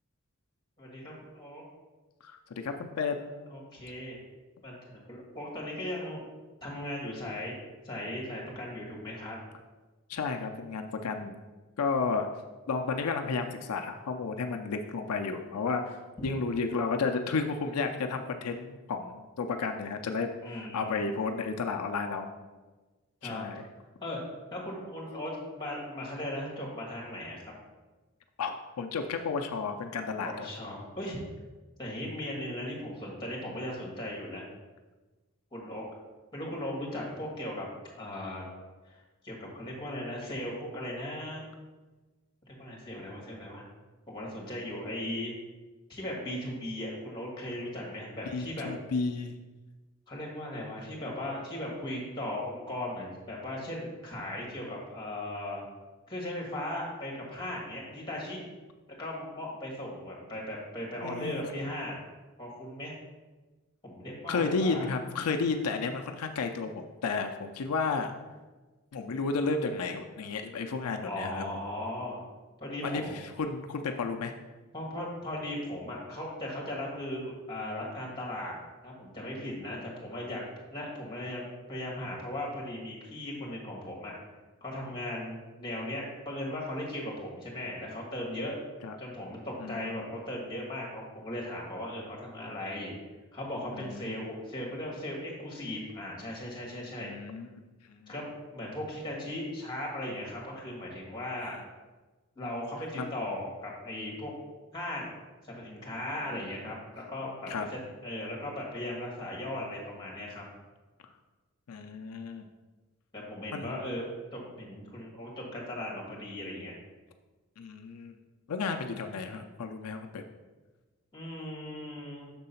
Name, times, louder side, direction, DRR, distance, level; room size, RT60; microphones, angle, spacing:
voice 1, 0.8-1.6 3.5-4.2 4.6-6.2 6.6-7.6 7.8-9.4 20.4-21.2 23.2-23.4 24.0-24.2 24.5-27.4 30.2-31.2 31.8-34.4 35.5-35.8 36.3-37.7 37.9-38.4 38.9-39.0 39.2-41.4 42.5-43.6 44.1-45.3 45.9-48.7 50.1-55.7 56.1-58.4 59.0-61.9 62.4-62.9 63.8-64.9 71.0-72.2 72.6-73.2 74.7-78.5 78.8-80.4 80.7-84.1 84.6-88.6 89.0-92.9 93.3-97.1 98.1-101.6 102.3-104.3 104.7-105.1 105.4-110.4 113.1-116.7 121.1-122.3, left 1 dB, 20° left, -2 dB, 1.6 m, -37 dB
voice 2, 2.2-3.2 10.1-11.4 11.8-12.3 12.7-22.3 23.2-23.7 28.4-30.5 48.3-49.3 61.0-61.4 64.3-68.1 68.9-71.5 72.8-74.3 88.8-89.0 89.6-90.0 93.7-94.2 97.0-97.6 97.9-98.1 101.4-101.5 102.9-103.2 106.3-106.5 107.5-107.7 111.7-112.4 113.5-113.8 117.6-118.1 118.5-120.2, left 4 dB, 90° left, 5 dB, 0.5 m, -32 dB
6.1 x 3.8 x 5.6 m, 1.2 s
head